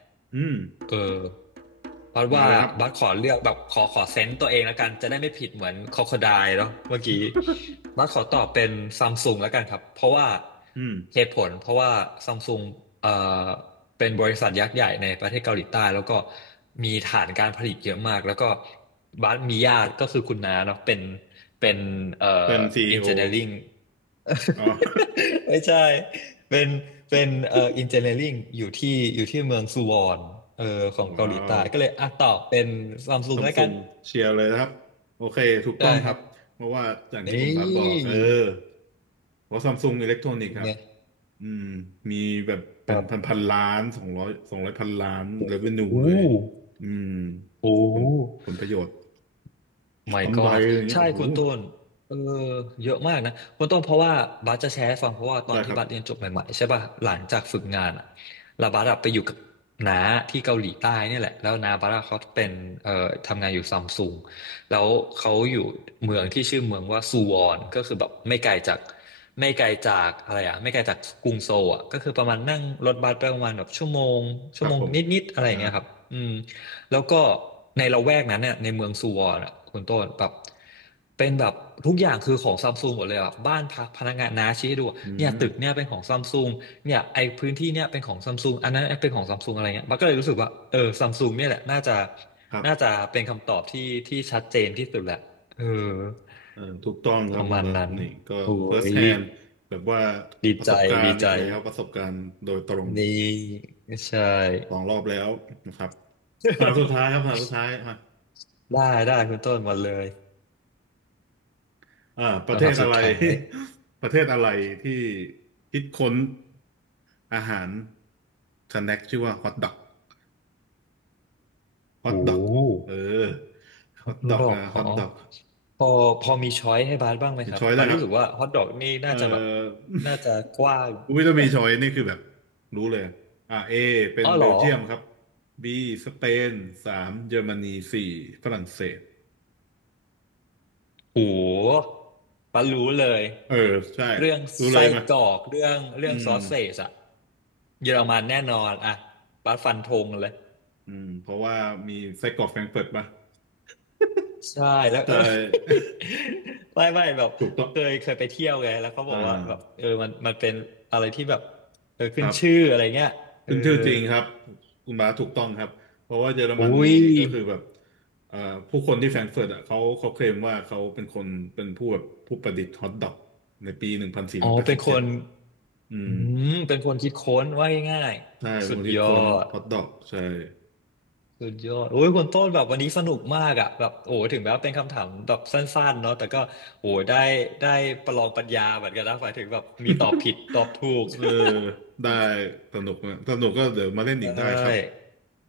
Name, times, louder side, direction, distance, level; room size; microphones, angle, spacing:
voice 1, 0.3-0.7 2.3-2.7 7.1-7.8 10.8-11.1 22.5-23.3 24.6-25.0 27.6-27.7 31.0-31.7 33.4-33.8 34.1-34.7 35.2-36.2 36.6-38.6 39.5-40.7 41.4-46.3 46.8-47.4 47.9-48.1 48.5-48.9 50.1-51.4 55.5-55.8 74.6-75.0 75.5-75.7 85.0-85.5 92.5-92.7 96.6-99.3 99.7-100.3 100.7-103.0 104.7-105.9 106.6-108.0 112.2-113.7 114.0-115.3 115.7-116.3 117.3-117.9 118.7-119.7 122.0-122.4 122.9-123.4 124.1-125.1 127.5-128.0 129.1-130.2 131.1-132.2 132.7-133.1 133.5-135.0 135.6-139.0 143.5-144.3 144.6-145.0 146.1-146.5 150.9-153.1 154.0-154.3 155.1-155.8 157.4-157.7 159.1-159.6 162.2-162.4 163.5-164.6 164.9-165.7 166.1-167.6 168.3-173.2 173.6-175.0 175.9-176.3 178.4-180.5 189.9-190.2 190.5-190.7 191.1-194.8, right 4 dB, 80° right, 0.8 m, -25 dB
sound 1, 0.8-8.8, right 2 dB, 55° right, 2.3 m, -44 dB
voice 2, 0.9-1.3 2.1-7.3 8.0-10.4 11.1-12.7 13.0-13.6 14.0-16.5 16.8-18.7 19.1-21.2 21.6-23.6 24.3-24.6 25.2-26.8 27.1-33.7 35.8-36.1 37.3-38.2 40.6-40.7 42.9-43.0 45.4-45.6 45.9-46.5 47.6-48.3 48.5-48.7 50.1-50.6 50.9-51.7 52.1-59.2 59.8-68.8 69.1-75.8 76.1-77.4 77.8-80.3 81.2-81.5 81.8-92.1 92.6-95.2 95.6-96.5 97.4-98.1 98.5-99.2 100.4-101.5 102.8-103.6 103.9-104.6 106.4-106.7 107.3-107.5 108.7-110.1 112.5-113.4 122.1-122.8 124.1-125.0 125.8-129.4 130.0-131.0 131.4-131.5 134.2-134.7 141.1-141.9 142.5-143.3 144.2-146.9 147.8-149.0 149.4-150.3 154.6-155.3 155.7-157.3 157.8-160.6 160.9-161.4 162.0-163.1 163.5-164.0 166.6-167.3 174.4-175.2 176.1-178.2 178.6-179.4 181.4-190.1 190.5-191.5 192.1-192.2 194.2-194.9, left 4 dB, 55° left, 1.0 m, -23 dB
29.0 x 21.5 x 6.1 m
head